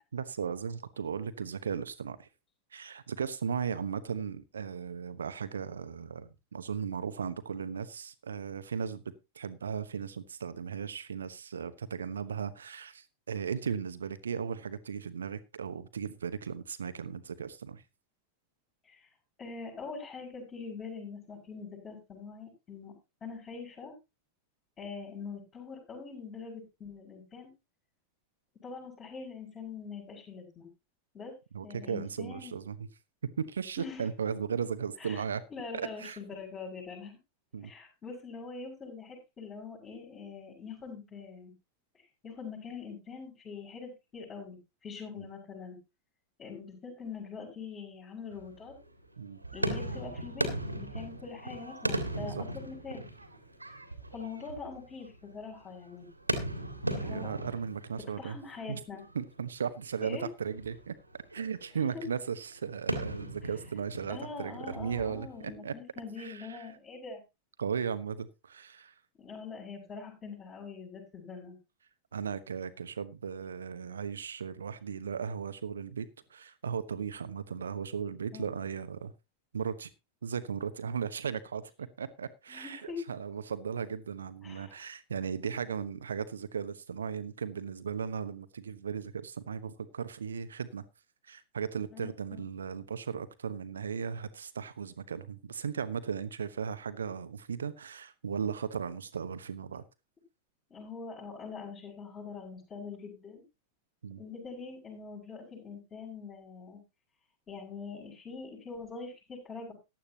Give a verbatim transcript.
بس بقى زي ما كنت بقول لك الذكاء الاصطناعي الذكاء الاصطناعي عامة آه، بقى حاجة آه، أظن معروفة عند كل الناس. آه، في ناس بتحبها، في ناس ما بتستخدمهاش، في ناس آه، بتتجنبها. آه، أنت بالنسبة لك إيه أول حاجة بتيجي في دماغك أو بتيجي في بالك لما تسمعي كلمة ذكاء اصطناعي؟ آه، أول حاجة بتيجي في بالي لما أسمع كلمة ذكاء اصطناعي إنه أنا خايفة آه، إنه يتطور قوي لدرجة إن الإنسان، طبعا مستحيل الإنسان ما يبقاش له لازمة، بس هو كده كده الإنسان ملوش الإنسان لازمة. يعني هو من غير ذكاء اصطناعي. لا لا مش الدرجة دي، لا لا. بص اللي هو يوصل لحتة اللي هو إيه، آه، ياخد آه، ياخد مكان الإنسان في حتت كتير قوي في الشغل مثلا. آه، بالذات إن دلوقتي عامل الروبوتات اللي هي بتبقى في البيت بتعمل كل حاجة، مثلا ده بالظبط. أبسط مثال. فالموضوع بقى مخيف بصراحة يعني، اللي يعني هو أنا أرمي المكنسة ولا اقتحم حياتنا. مش واحدة شغالة تحت ايه. رجلي؟ في مكنسة ش- الذكاء الاصطناعي اه شغالة تحت رجلي اه أرميها اه ولا اه المكنسة دي اللي هو ايه ده. قوية عامة. اه لا هي بصراحة بتنفع قوي بالذات في الزمن. أنا ك- كشاب آه، عايش لوحدي، لا قهوة شغل البيت، قهوة طبيخ عامة، لا قهوة شغل البيت، لا مم. هي مراتي. ازيك يا مراتي؟ عاملة ايه؟ شايلك حاضر. أنا بفضلها جدا عن، يعني دي حاجة من حاجات الذكاء الاصطناعي. ممكن بالنسبة لي أنا لما بتيجي في بالي ذكاء اصطناعي بفكر في خدمة، الحاجات اللي مم. بتخدم مم. ال- البشر أكتر من إن هي هتستحوذ مكانهم. بس أنت عامة أنت شايفاها حاجة مفيدة ولا خطر على المستقبل فيما بعد؟ هو أو أنا أنا شايفاها خطر على المستقبل جدا، مم. بدليل إنه دلوقتي الإنسان آه، يعني في في وظائف كتير تراجع.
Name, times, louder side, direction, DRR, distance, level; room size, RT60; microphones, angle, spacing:
voice 1, 0.1-2.3 2.7-9.0 9.3-17.8 31.5-32.9 33.4-35.4 35.7-36.2 37.5-37.7 45.2-45.3 49.2-49.4 52.2-52.4 57.0-58.4 58.7-58.8 59.1-61.0 61.3-65.7 66.2-66.7 67.6-68.9 72.1-79.1 79.5-79.9 80.2-90.8 91.3-99.8 104.0-104.2, right 7 dB, 70° right, 14 dB, 1.0 m, -36 dB
voice 2, 19.4-22.9 23.2-23.9 24.8-27.5 28.6-30.7 31.1-31.3 31.6-32.6 33.8-34.0 35.0-35.2 35.5-37.2 37.6-41.5 41.9-45.8 46.4-48.7 49.5-53.0 54.1-56.1 56.9-57.4 58.2-59.0 60.0-60.3 61.9-62.0 64.1-67.2 69.2-71.6 78.3-78.5 82.5-83.1 84.4-84.8 91.9-92.4 100.7-103.4 104.2-106.8 107.5-109.7, left 5 dB, 25° left, -6 dB, 6.0 m, -43 dB
sound 1, 48.3-48.9 49.2-55.2 56.0-58.7 58.9-59.2 59.8-59.9 60.1-60.2 60.5-60.9 61.3-61.9 62.6-65.5, right 1 dB, 85° right, 2.0 m, -37 dB
15.0 x 11.5 x 2.9 m, 0.26 s
figure-of-eight pair, 90°, 0 cm